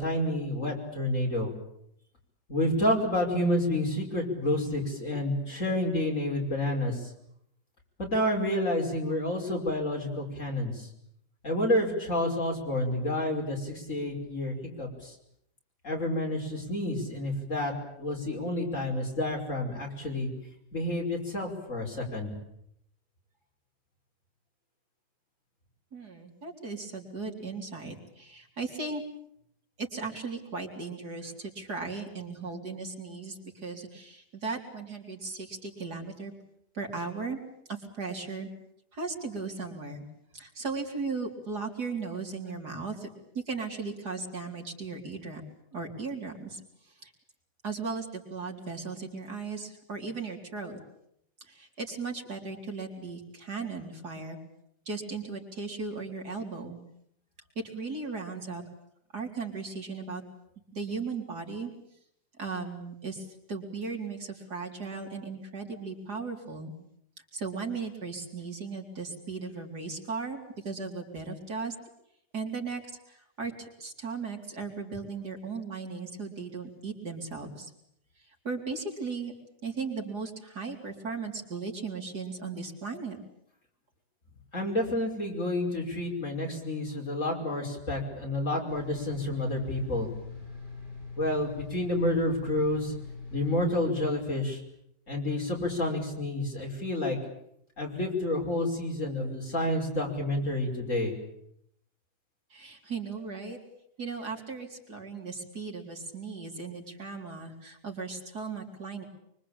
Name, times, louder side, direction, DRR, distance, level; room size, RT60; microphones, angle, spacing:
voice 1, 0.0-1.5 2.5-7.1 8.0-10.9 11.4-15.2 15.8-17.7 18.0-20.3 20.7-22.4 84.5-90.1 91.2-92.9 93.3-94.6 95.1-97.2 97.8-101.1, left 1 dB, 50° left, 0 dB, 5.9 m, -29 dB
voice 2, 25.9-29.0 29.8-36.3 36.7-37.4 37.7-38.5 38.9-40.1 40.3-43.1 43.3-45.4 45.7-46.6 46.9-47.1 47.6-50.8 51.4-54.4 54.9-56.8 57.6-58.6 59.1-60.2 60.7-61.7 62.4-66.7 67.3-71.7 72.3-72.8 73.1-77.7 78.4-79.3 79.6-83.2 102.5-103.6 104.0-109.0, right 4 dB, 70° right, 1 dB, 4.5 m, -37 dB
sound 1, 88.7-93.8, left 4 dB, 65° left, 8.5 m, -42 dB
24.5 x 24.5 x 8.8 m, 0.73 s
omnidirectional pair, 1.8 m